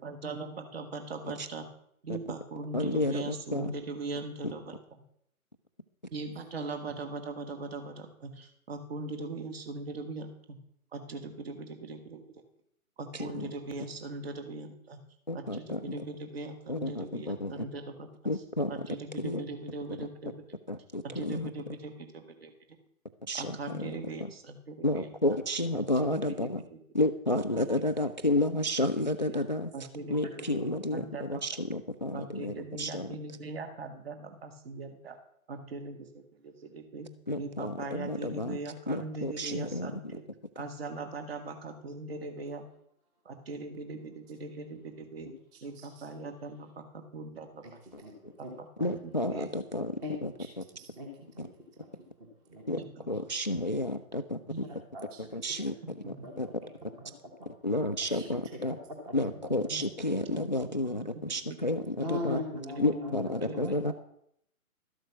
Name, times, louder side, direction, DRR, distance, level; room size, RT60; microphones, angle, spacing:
voice 1, 0.0-1.7 2.0-5.0 6.1-10.3 10.9-12.3 13.0-15.0 15.3-18.4 18.7-20.6 21.0-22.5 23.3-25.4 25.7-26.8 27.5-27.6 29.3-29.4 29.7-31.4 32.1-35.2 35.5-37.1 37.4-40.2 40.6-42.7 43.3-45.3 45.6-47.8 48.4-49.5 52.8-53.1 56.2-56.3 59.7-59.8 60.3-61.9 62.7-62.8 63.4-63.8, right 3 dB, 45° right, 6 dB, 2.0 m, -40 dB
voice 2, 2.7-3.7 13.1-13.5 15.3-15.9 16.7-17.6 18.3-18.7 19.2-19.4 20.7-21.5 23.3-23.8 24.8-26.6 26.9-33.1 37.3-38.6 38.9-39.9 47.9-48.0 48.8-50.0 50.2-50.3 50.6-50.7 51.4-51.5 52.7-52.8 53.1-54.7 55.3-55.7 56.1-56.5 57.6-58.8 59.1-62.4 62.8-63.9, left 1 dB, 35° left, 9 dB, 0.4 m, -31 dB
voice 3, 48.0-48.5 48.8-48.9 50.0-50.5 50.7-51.5 51.8-51.9 52.5-52.7 54.5-55.5 56.2-57.5 58.1-58.8 59.0-59.5 62.0-63.9, left 2 dB, 10° right, 3 dB, 1.1 m, -41 dB
12.5 x 7.7 x 6.0 m, 0.71 s
figure-of-eight pair, 140°, 43 cm